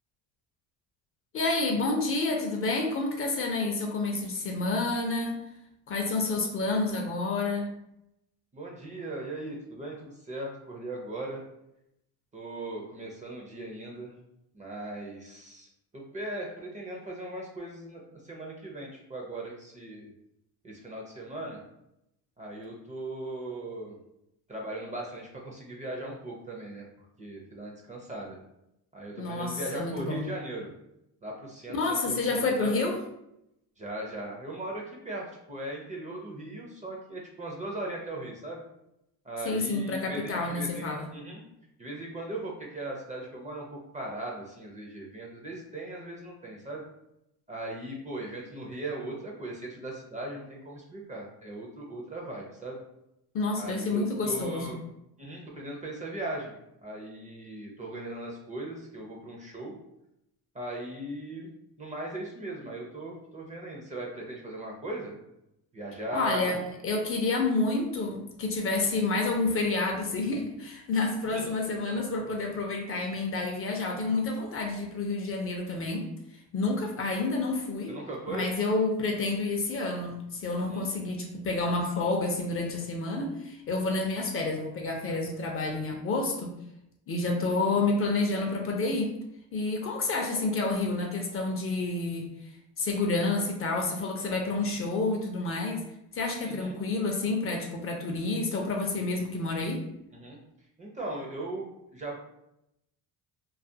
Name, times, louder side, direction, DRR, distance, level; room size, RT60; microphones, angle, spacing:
voice 1, 1.3-5.3 5.9-7.7 29.2-30.3 31.7-33.0 39.4-41.1 53.3-54.7 66.1-66.6 66.8-76.1 76.5-77.9 78.3-86.6 87.1-89.1 89.5-92.3 92.8-95.8 96.1-99.8, left 3 dB, 35° left, 2 dB, 0.4 m, -29 dB
voice 2, 8.5-11.4 12.3-14.1 14.5-20.1 20.6-21.6 22.4-24.0 24.5-26.8 27.2-28.4 28.9-30.7 31.2-32.7 33.8-38.6 39.2-41.4 41.8-46.8 47.5-52.8 53.6-54.8 55.2-56.5 56.8-59.7 60.5-61.5 61.8-65.1 65.7-66.6 71.2-71.5 77.9-78.5 80.7-80.9 87.2-87.5 90.3-90.5 96.4-96.8 100.1-100.4 100.8-102.2, right 1 dB, 20° right, -1 dB, 0.4 m, -38 dB
2.4 x 2.3 x 2.6 m, 0.84 s
cardioid pair, 110°, 38 cm